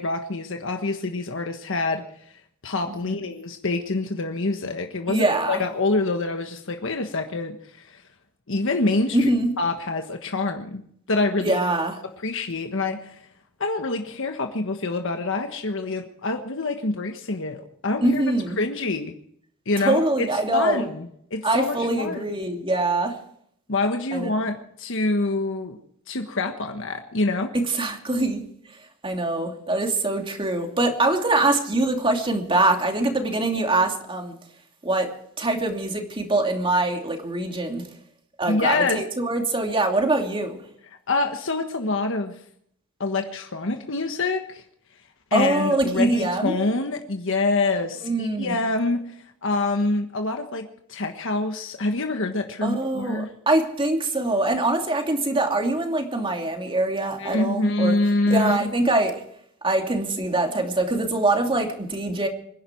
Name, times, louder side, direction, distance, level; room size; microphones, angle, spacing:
voice 1, 0.0-2.0 2.6-8.0 8.5-9.3 9.6-10.8 11.1-11.6 12.2-13.3 13.6-18.2 18.6-19.1 19.6-20.3 20.5-22.2 23.7-25.8 26.1-27.5 38.5-39.0 41.1-42.3 43.0-44.6 45.3-53.3 57.2-58.7, left 2 dB, 65° left, 1.4 m, -26 dB
voice 2, 5.1-5.6 9.1-9.5 11.4-12.0 18.0-18.6 19.8-20.8 21.4-23.2 24.1-24.3 27.5-28.4 29.0-34.4 34.8-37.9 38.4-40.6 45.3-46.6 48.0-48.5 52.6-58.0 58.3-59.2 59.6-62.3, right 2 dB, 25° right, 2.8 m, -23 dB
26.0 x 11.0 x 4.7 m
head